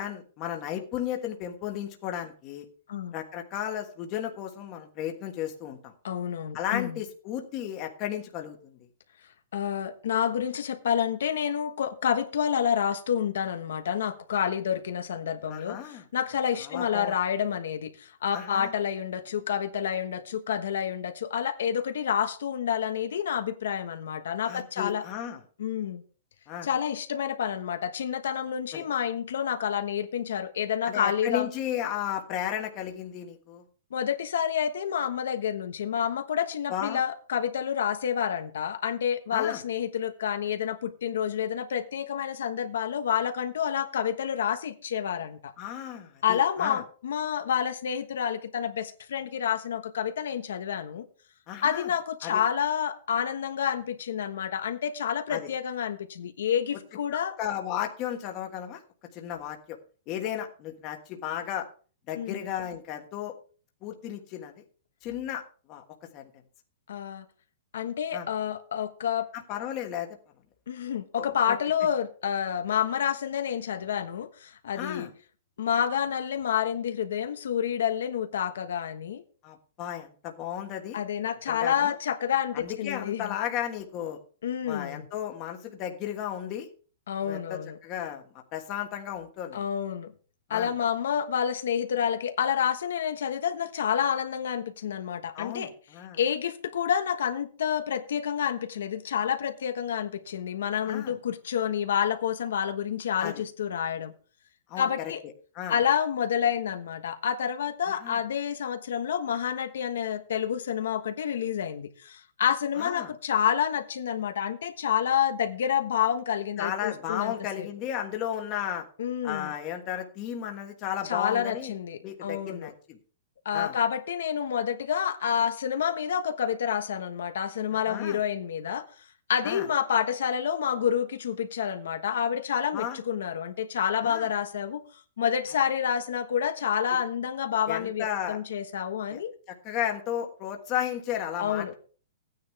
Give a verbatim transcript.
అన్ మన నైపుణ్యతను పెంపొందించుకోవడానికి ఆ! రకరకాల సృజన కోసం మనం ప్రయత్నం చేస్తూ ఉంటాం. అవునవును. హ్మ్. అలాంటి స్ఫూర్తి ఎక్కడి నుంచి కలుగుతుంది? ఆహ్, నా గురించి చెప్పాలంటే నేను కొ కవిత్వాలు అలా రాస్తూ ఉంటాననమాట. నాకు ఖాళీ దొరికిన సందర్భంలో. ఆహా! నాకు చాలా ఇష్టం చాలా అలా బావుంది. రాయడం అనేది. ఆహ్, ఆహా! పాటలయ్యుండొచ్చు, కవితలయ్యుండొచ్చు, కథలయ్యుండొచ్చు. అలా ఏదొకటి రాస్తూ ఉండాలనేది నా అభిప్రాయం అనమాట. నాకది అది. చాలా ఆ! హ్మ్. ఆ! చాలా ఇష్టమైన పననమాట. చిన్నతనం నుంచి అది. మా ఇంట్లో నాకలా నేర్పించారు. ఏదన్నా అది ఎక్కడి ఖాళీగా నుంచి ఆ ప్రేరణ కలిగింది నీకు? మొదటిసారి అయితే మా అమ్మ దగ్గర నుంచి. మా అమ్మ కూడా అబ్బా! చిన్నప్పుడు ఇలా కవితలు రాసేవారంట. అంటే వాళ్ళ ఆ! స్నేహితులకు కానీ, ఏదైనా పుట్టినరోజులు, ఏదైనా ప్రత్యేకమైన సందర్భాల్లో వాళ్ళకంటూ అలా కవితలు రాసి ఇచ్చేవారంట. ఆ! అది. అలా మా ఆ! అమ్మ వాళ్ళ స్నేహితురాలికి తన బెస్ట్ ఫ్రెండ్‌కి రాసిన ఒక కవిత నేను చదివాను. ఆహా! అది నాకు అది. చాలా ఆనందంగా అనిపించిందనమాట. అంటే చాలా అది. ప్రత్యేకంగా అనిపించింది. ఏ ఓ గిఫ్ట్ చిన్న కూడా ఒక వాక్యం చదవగలవా? ఒక చిన్న వాక్యం. ఏదైనా నీకు నచ్చి బాగా హ్మ్. దగ్గరగా ఇంకెంతో స్ఫూర్తినిచ్చినది. చిన్న వ ఒక సెంటెన్స్. ఆహ్, అంటే ఆ! ఆహ్, ఒక ఆ! పర్వాలేదు. లేతే పర్వాలేదు. ఒక ఓ ఓకే. పాటలో ఆహ్, మా అమ్మ రాసిందే నేను చదివాను. ఆ! అది 'మాగానల్లె మారింది హృదయం సూరీడల్లె నువ్వు తాకగా' అని. అబ్బా! ఎంత బావుందది. అదే నాకు చాలా నిజంగాను. చక్కగా అందుకే అనిపించింది. అంతలాగా నీకు మ హ్మ్. ఎంతో మనసుకు దగ్గరగా ఉంది. నువ్వెంతో అవునవును. చక్కగా మ ప్రశాంతంగా ఉంటోంది నీకు. అవును. ఆ! అలా మా అమ్మ వాళ్ళ స్నేహితురాలకి అలా రాసి నేను చదివితే అది నాకు చాలా ఆనందంగా అనిపించిందనమాట. అంటే అవును. ఆ! ఏ గిఫ్ట్ కూడా నాకంత ప్రత్యేకంగా అనిపించలేదు. ఇది చాలా ప్రత్యేకంగా అనిపించింది. ఆ! మనమంటూ కూర్చొని వాళ్ళ కోసం వాళ్ళ గురించి అది. ఆలోచిస్తూ రాయడం. అవును. కాబట్టి కరెక్టే. ఆ! అలా మొదలైందనమాట. ఆ తర్వాత ఆహా! అదే సంవత్సరంలో 'మహానటి' అనే తెలుగు సినిమా ఒకటి రిలీజయింది. ఆ సినిమా నాకు ఆ! చాలా నచ్చిందనమాట. అంటే చాలా దగ్గర భావం కలిగింది అది చాలా భావం చూస్తున్నంత సేపు. కలిగింది. అందులో ఉన్న హ్మ్. ఆహ్, ఏమంటారు థీమ్ అన్నది చాలా చాలా బావుందని నచ్చింది. మీకు దగ్గర అవును. నచ్చింది. ఆ! ఆహ్, కాబట్టి నేను మొదటిగా ఆ సినిమా మీద ఒక కవిత రాసాననమాట. ఆ సినిమాలో ఆహా! హీరోయిన్ మీద. అది ఆ! మా పాఠశాలలో మా గురువుకి చూపిచ్చాలనమాట. ఆవిడ చాలా అబ్బా! మెచ్చుకున్నారు. అంటే చాలా ఆ! బాగా రాసావు. అది. మొదటిసారి రాసినా కూడా చాలా అది. అందంగా భావాన్ని ఎంత వ్యక్తం చేశావు ఎ అని చక్కగా ఎంతో ప్రోత్సహించారు అలా మాట. అవును.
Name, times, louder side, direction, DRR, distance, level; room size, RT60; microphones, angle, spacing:
voice 1, 0.0-2.6 3.1-5.9 6.5-8.8 15.5-16.0 16.6-17.1 18.3-18.7 24.5-25.4 26.5-26.7 28.7-28.8 30.9-33.6 36.7-37.0 39.3-39.6 45.6-46.8 51.5-51.9 52.2-52.4 55.3-55.5 57.1-58.8 59.1-59.8 60.1-61.7 62.1-63.3 63.8-64.5 65.0-65.4 65.7-65.8 66.1-66.3 68.1-68.3 69.3-70.1 71.1-71.6 74.7-75.1 79.4-81.0 81.5-81.9 82.5-84.2 84.6-86.7 87.2-88.2 88.5-89.7 90.5-90.7 95.3-96.2 100.8-101.2 103.2-103.4 104.7-105.1 105.5-105.8 107.9-108.2 112.8-113.1 116.6-118.8 119.2-121.7 122.0-123.0 123.5-123.7 127.9-128.2 129.4-129.7 132.7-133.0 134.0-134.3 137.7-138.4 139.1-139.2 139.5-141.7, left 10 dB, 25° left, 4 dB, 1.4 m, -34 dB
voice 2, 6.0-7.0 9.5-25.0 25.6-26.0 26.6-31.5 33.9-45.5 46.2-51.0 51.6-57.3 62.1-62.4 66.9-67.3 67.7-69.3 70.7-75.1 75.6-79.2 80.9-83.3 84.4-85.1 87.1-87.8 89.5-90.1 90.5-95.7 96.2-104.1 104.8-105.2 105.7-117.7 119.0-119.5 121.1-122.7 123.4-128.8 129.3-134.8 135.2-139.3 141.4-141.7, left 8 dB, 65° left, 8 dB, 1.2 m, -28 dB
15.5 x 9.6 x 3.5 m, 0.40 s
hypercardioid pair, 175°, 0 cm